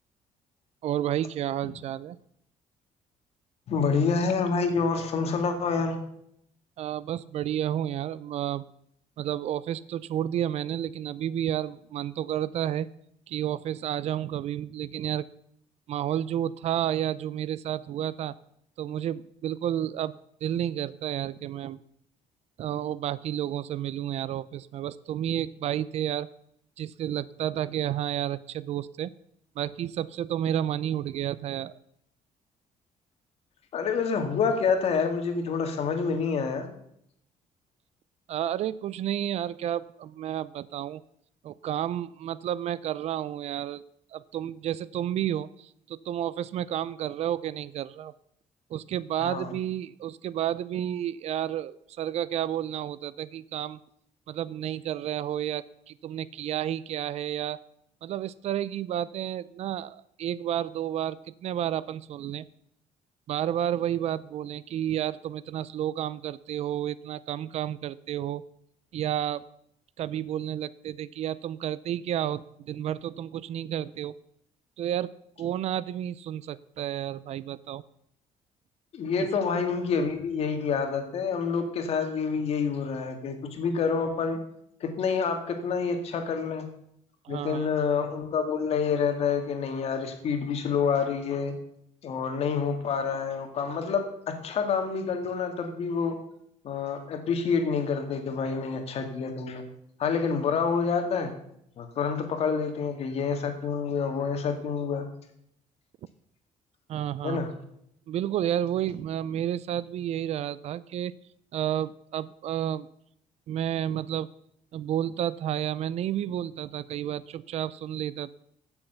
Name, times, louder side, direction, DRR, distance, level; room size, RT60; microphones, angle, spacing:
voice 1, 0.8-2.2 6.8-8.6 9.2-12.9 13.3-15.3 15.9-18.3 18.8-21.8 22.6-26.3 26.8-29.1 29.6-31.7 38.3-41.0 41.4-43.8 44.1-48.1 48.7-53.8 54.3-57.6 58.0-62.4 63.3-68.4 68.9-69.4 70.0-74.1 74.8-75.1 75.4-77.8 87.2-87.7 106.9-107.4 108.1-111.1 111.5-112.9 113.5-114.3 114.7-118.3, right 11 dB, 55° right, 18 dB, 0.5 m, -31 dB
voice 2, 3.7-6.0 33.7-36.7 49.2-49.5 78.9-84.4 84.8-86.7 87.3-91.5 92.0-96.2 96.6-99.6 100.0-101.3 101.8-105.1 107.2-107.5, left 5 dB, 50° left, 6 dB, 2.1 m, -27 dB
15.0 x 7.2 x 6.8 m, 0.72 s
cardioid pair, 170°, 14 cm